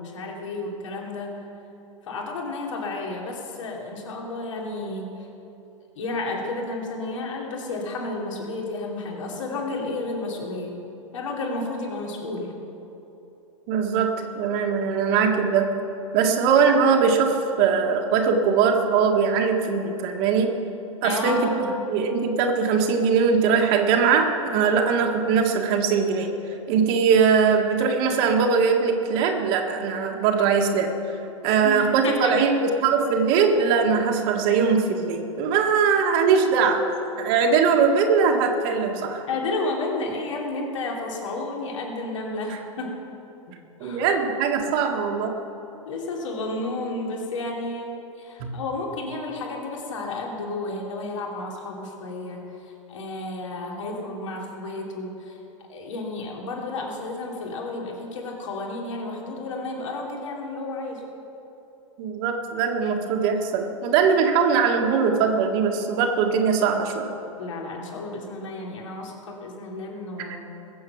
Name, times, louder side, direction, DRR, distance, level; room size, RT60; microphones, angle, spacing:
voice 1, 0.0-1.4 2.1-5.1 5.9-10.8 11.1-12.5 16.2-16.4 21.0-21.7 31.6-32.5 39.3-43.0 43.5-44.1 45.8-55.4 55.7-61.1 67.4-70.4, left 2 dB, 65° left, -1 dB, 3.1 m, -32 dB
voice 2, 13.7-15.7 16.1-20.5 21.0-26.3 26.7-30.9 31.4-36.8 37.2-39.2 43.8-45.4 48.4-48.5 62.0-67.1, right 6 dB, 45° right, 2 dB, 1.9 m, -21 dB
21.0 x 7.7 x 5.9 m, 3.0 s
figure-of-eight pair, 95°, 17 cm